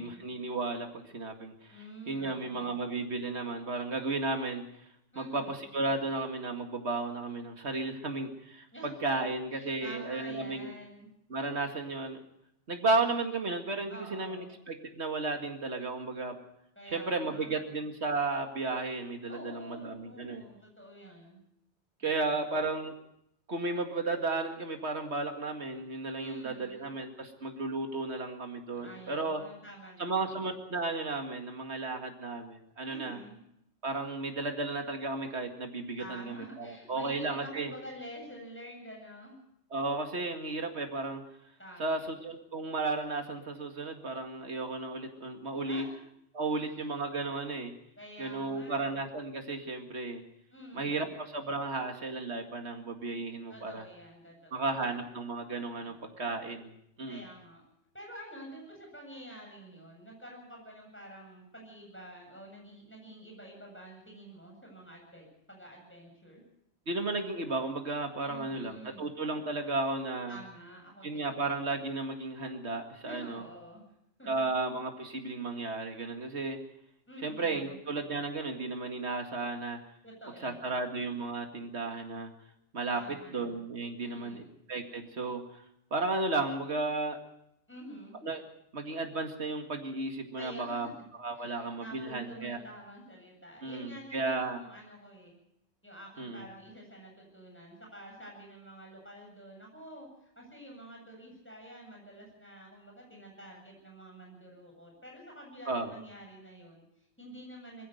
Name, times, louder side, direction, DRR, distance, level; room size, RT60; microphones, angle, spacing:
voice 1, 0.0-1.8 2.1-4.6 5.2-10.7 11.3-12.2 12.7-16.4 16.9-20.4 22.0-22.9 23.5-29.4 30.0-33.2 33.8-37.7 39.7-41.3 41.8-45.9 46.3-47.7 48.2-50.2 50.7-53.8 54.5-57.2 66.9-70.4 71.0-73.4 74.3-76.7 77.2-79.8 80.4-82.3 82.7-83.0 83.3-84.4 84.7-85.6 85.9-87.2 88.2-88.4 88.7-90.9 91.2-92.6 93.6-94.6 96.2-96.5 105.7-105.9, right 3 dB, 70° right, 4 dB, 2.4 m, -34 dB
voice 2, 1.7-2.8 5.1-5.7 8.7-11.1 13.9-14.5 16.7-17.6 19.3-21.4 26.2-26.9 28.7-30.4 32.8-33.4 36.0-39.4 41.6-42.1 45.6-45.9 46.6-46.8 48.0-48.8 50.5-51.1 53.5-55.0 55.8-56.2 57.1-57.6 57.9-66.4 68.3-69.1 70.3-71.5 73.0-73.9 74.2-74.5 77.1-77.8 80.0-81.0 82.9-83.6 84.0-84.5 87.7-88.2 90.4-90.9 91.3-95.4 95.8-107.9, right 1 dB, 10° left, 0 dB, 8.0 m, -49 dB
21.5 x 15.5 x 7.9 m, 0.79 s
omnidirectional pair, 1.2 m